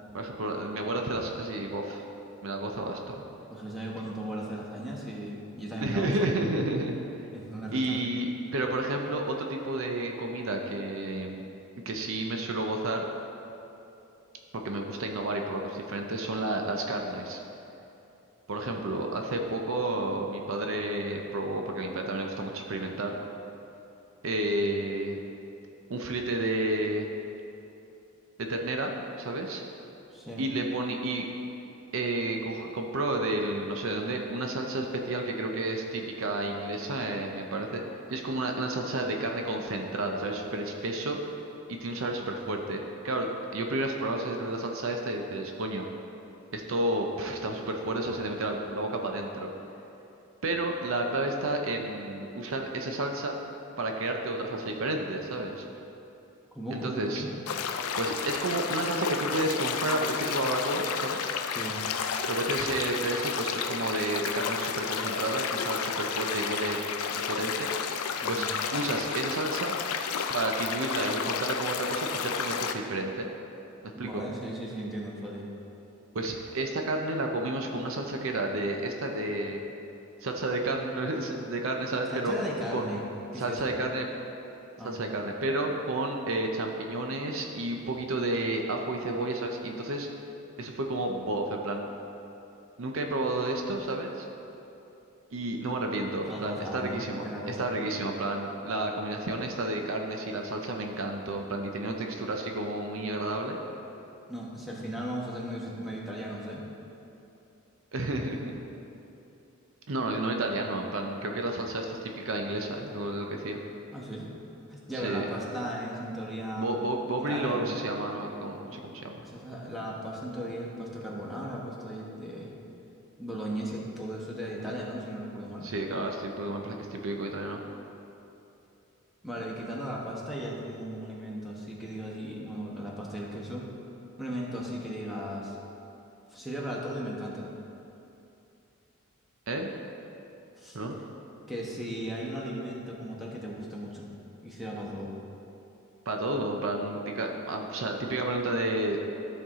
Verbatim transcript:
Por ejemplo, mi abuela hace las cosas y bof, me la gozo basto. Pues ya sabe cuando tu abuela hace lasañas y yo también lo hago. Y, pero por ejemplo, otro tipo de comida que, que sí me suelo gozar, porque me gusta innovar y probar cosas diferentes, son la- las carnes. Por ejemplo, hace poco mi padre probó, porque a mi padre también le gusta mucho experimentar, eh, un filete de, de ternera, ¿sabes? Sí. Y le pone y eh, co- compró de no sé de dónde una salsa especial que creo que es típica inglesa, eh, me parece. Es como una, una salsa de carne concentrada, ¿sabes? Súper espeso y tiene un sabor súper fuerte. Claro, yo primero probaba la salsa esta y dices, coño, esto pf, está súper fuerte, eso se te mete la, la boca para adentro. Pero la clave está en usar esa salsa para crearte otra salsa diferente, ¿sabes? ¿Cómo? Entonces, pues es como una salsa que tú puedes comprar porque es barbacoa, ¿sabes? Sí. A veces eh, de esto pues es como de carne súper concentrada, que es algo súper fuerte y viene potente. Pues usas esa salsa para diluirla y cortarla como otra cosa y hacerte una cosa diferente. ¿Me explico? Vale, sí, sí, sí, entiendo, Freddy. Pues esta carne la comimos con una salsa que era de esta de salsa de carne, de carne, ¿sabes? Pero Salsa de con carne. ¿Qué es salsa de eso? carne, salsa de Ah, carne, pero con eh, champiñones y un poquito de ajo y cebolla, ¿sabes? Y entonces eso fue como bof, en plan, nunca he probado esto, ¿sabes? Y no me arrepiento, en plan, está Fernando, riquísimo, está Fernando. riquísimo, en plan, la combinación esta de carnes y la salsa me encantó, en plan, y tenía una textura así como muy agradable. No, si al final vamos a ser medio, medio italianos, ¿eh? No, no, no italiano, en plan, creo que la salsa esta es típica inglesa, ¿eh? Lo tengo que decir. Ah, sí. Ya, Sí. pero la pasta es en teoría Bo, bo, Bobrilo, no sé italiana. si se llama, no, no, no sé cómo se llama. Esa es La pasta en teoría es pasta carbonara, pasta de, de boloñesa, todo eso es de Italia, ¿no? Si no recuerdo mal. Sí, claro, es típico, me parece que es típico italiano. Vale, quitando la pasta y algún alimento así que digas, y, bueno, la pasta y el queso, un alimento así que digas, sería para todo y me encanta. ¿Eh? ¿No? Que si hay un alimento como tal que te guste mucho y sea para todo. Para todo, para, típica, ah, o sea, típica pregunta de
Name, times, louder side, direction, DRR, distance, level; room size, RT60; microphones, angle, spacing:
voice 1, 0.1-2.0 2.4-3.2 5.8-7.0 7.7-11.4 11.9-13.0 14.6-17.4 18.5-23.2 24.2-25.2 25.9-27.1 28.4-29.6 30.4-31.2 31.9-37.8 38.1-41.2 41.7-42.8 43.0-45.8 46.5-49.5 50.4-53.3 53.8-55.6 56.7-57.2 58.0-61.3 62.3-66.8 67.1-67.7 68.3-68.5 68.7-69.7 70.3-73.3 73.8-74.2 76.1-79.6 80.2-82.3 82.7-82.8 83.3-84.1 84.8-90.1 90.6-91.9 92.8-94.3 95.3-103.6 107.9-108.5 109.9-113.6 114.9-115.3 116.6-119.2 125.6-127.6 139.5-139.7 140.7-141.0 146.1-149.0, right 2 dB, 65° right, 3 dB, 0.6 m, -31 dB
voice 2, 3.5-6.3 7.3-8.1 30.1-30.5 56.5-57.3 61.5-61.8 68.2-68.5 74.0-75.5 82.1-83.0 83.3-83.7 84.8-85.0 96.2-97.0 97.2-97.7 104.3-106.7 113.9-114.3 114.7-116.7 117.3-117.8 119.2-122.5 123.2-125.7 129.2-133.7 134.2-135.6 136.3-137.5 140.6-140.8 141.5-144.1 144.4-145.1, equal, ahead, -5 dB, 1.1 m, -36 dB
sound 1, 57.5-72.7, left 6 dB, 85° left, 0.5 m, -32 dB
13.0 x 4.6 x 3.7 m, 2.9 s
head